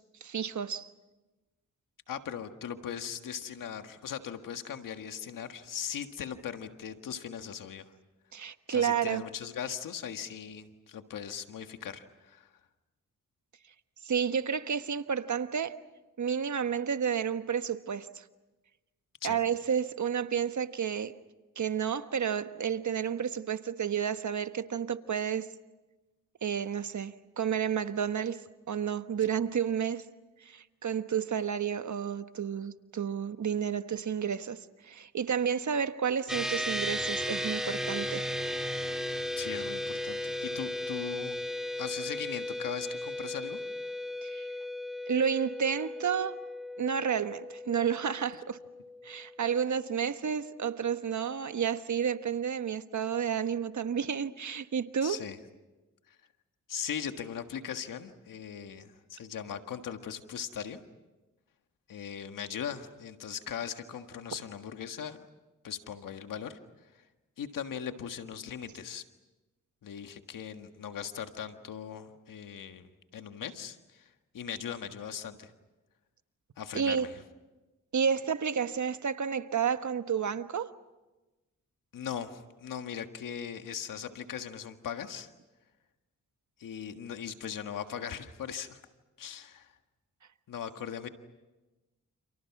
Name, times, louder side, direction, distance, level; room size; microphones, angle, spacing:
voice 1, 0.2-0.9 8.3-9.2 14.0-15.8 16.2-18.2 19.2-21.1 21.6-25.5 26.4-28.4 28.7-30.0 30.4-38.2 44.2-44.5 45.1-46.3 46.8-48.6 49.0-55.2 76.7-77.0 77.9-80.7, right 7 dB, 65° right, 1.3 m, -31 dB
voice 2, 2.1-7.9 8.7-12.5 19.2-19.4 39.4-41.4 41.8-43.6 55.0-55.4 56.1-56.2 56.7-60.8 61.9-65.3 65.6-67.0 67.4-69.0 69.8-75.5 76.6-77.2 81.9-85.3 86.6-88.8 89.2-89.8 90.5-91.1, left 8 dB, 90° left, 1.7 m, -39 dB
sound 1, 36.3-49.9, left 1 dB, ahead, 3.5 m, -36 dB
30.0 x 28.5 x 6.0 m
cardioid pair, 45°, 32 cm